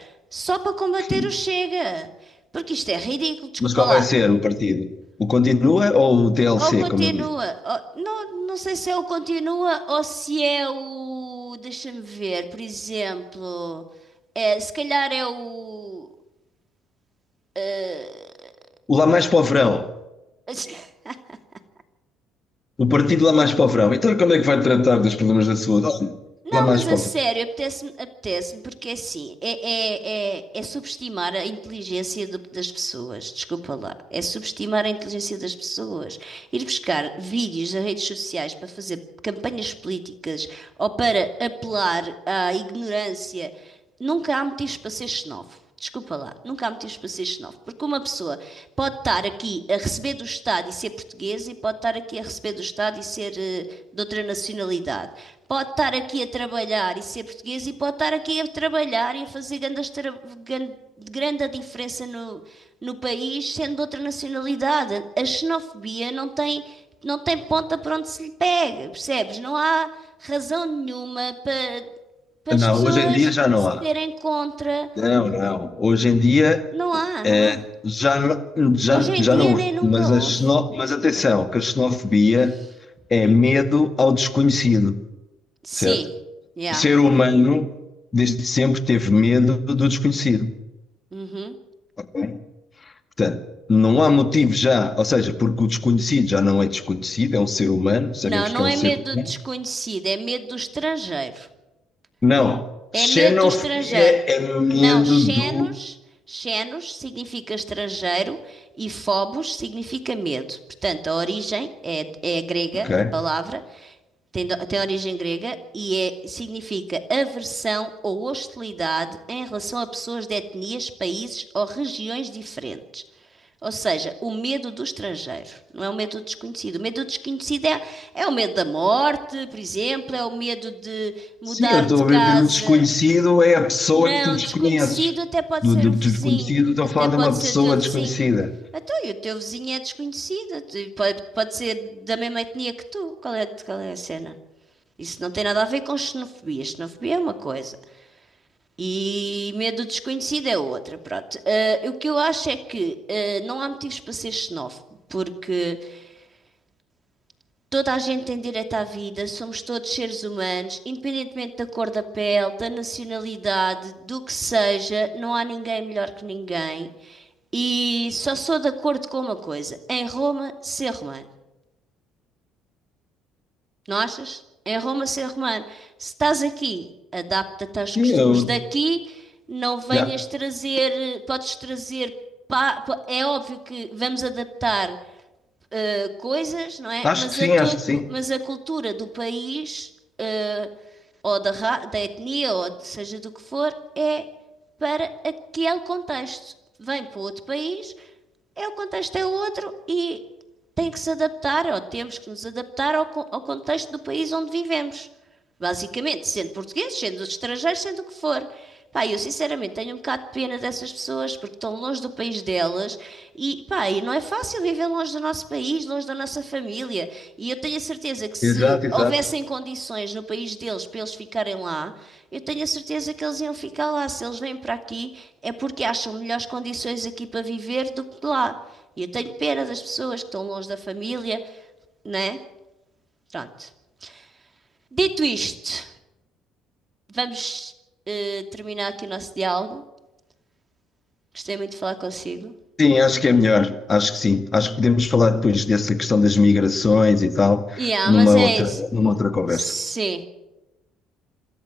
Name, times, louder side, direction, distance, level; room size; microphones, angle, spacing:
voice 1, 0.0-2.1 2.5-4.1 6.6-13.8 14.3-16.1 17.6-18.5 20.5-21.4 26.4-43.7 44.0-45.4 45.8-47.5 47.8-69.9 70.2-71.9 72.5-73.3 73.8-74.9 76.7-77.6 78.9-80.3 81.1-81.3 85.6-86.1 86.6-86.9 91.1-91.6 98.2-101.5 102.9-104.1 104.7-106.0 106.3-114.0 114.3-123.0 123.6-132.9 133.9-136.6 137.0-138.2 138.9-144.4 145.0-147.8 148.8-154.8 155.1-156.1 157.7-167.3 167.5-171.3 173.9-182.1 182.5-185.0 185.7-189.9 190.2-190.7 191.2-194.3 194.8-196.5 196.8-198.1 198.6-200.2 200.8-205.1 205.6-228.5 229.0-231.6 232.0-232.4 233.3-233.7 234.0-234.3 234.9-235.9 237.1-237.7 238.1-239.8 241.3-242.5 247.8-248.8 249.5-250.2, right 3 dB, 30° right, 2.6 m, -27 dB
voice 2, 3.6-4.9 5.2-7.3 18.9-19.9 22.8-26.2 26.5-27.0 72.5-73.8 75.0-76.6 77.2-77.6 77.8-82.6 83.1-85.0 85.7-86.0 86.7-87.7 88.1-90.5 92.0-92.4 93.2-93.4 93.7-99.2 102.2-102.7 102.9-105.7 112.8-113.1 131.5-135.1 135.6-138.5 178.0-178.5 179.9-180.1 187.0-188.1 218.4-219.1 242.8-249.7, left 4 dB, 30° left, 2.0 m, -19 dB
26.5 x 13.5 x 7.7 m
supercardioid pair, 70°, 0 cm